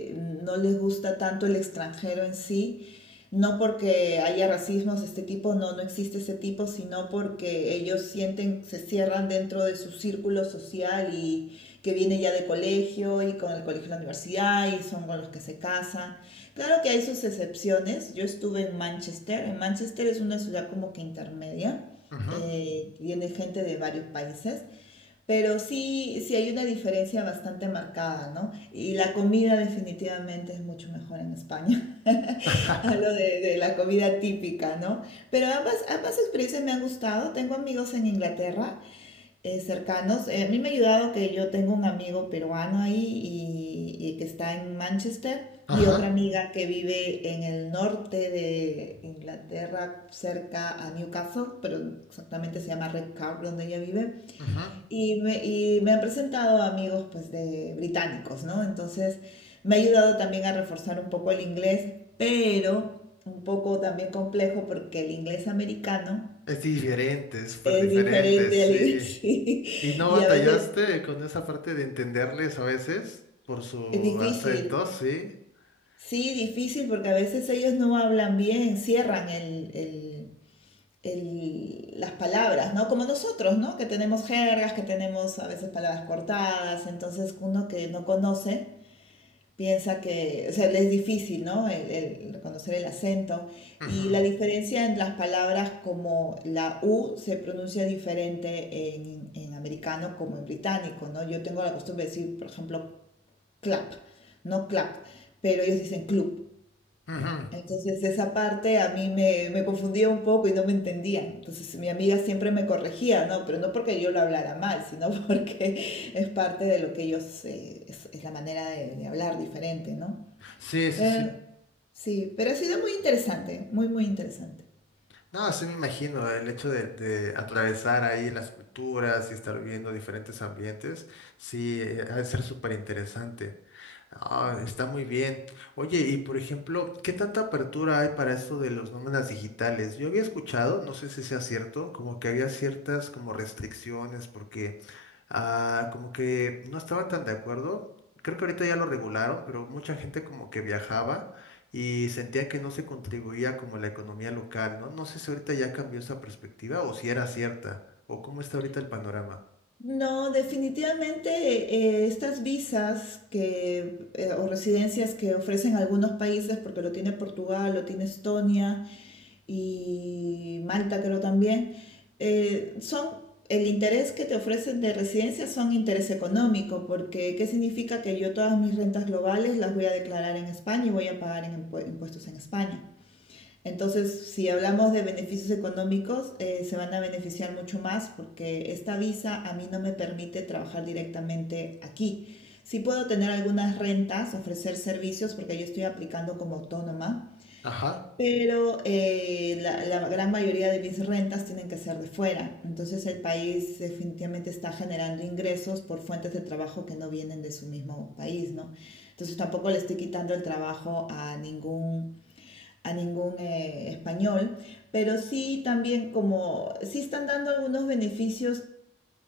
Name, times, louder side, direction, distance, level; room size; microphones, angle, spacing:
voice 1, 0.0-21.9 22.3-52.0 52.3-54.5 54.9-63.0 63.3-66.3 67.6-70.6 73.9-74.7 76.0-80.3 81.0-88.7 89.6-102.9 103.6-104.0 104.4-106.4 107.5-120.2 120.6-121.3 122.0-124.6 159.8-173.2 173.5-182.9 183.3-197.7 198.2-218.6, left 2 dB, 30° left, 0.6 m, -28 dB
voice 2, 22.1-22.4 32.5-32.8 45.7-46.0 54.4-54.7 66.5-69.1 69.8-73.2 73.5-75.3 93.8-94.2 107.1-107.5 120.4-121.3 125.3-128.5 128.7-147.8 148.2-157.8 158.1-159.4 197.6-198.0, left 3 dB, 70° left, 0.7 m, -30 dB
5.4 x 5.2 x 5.1 m
head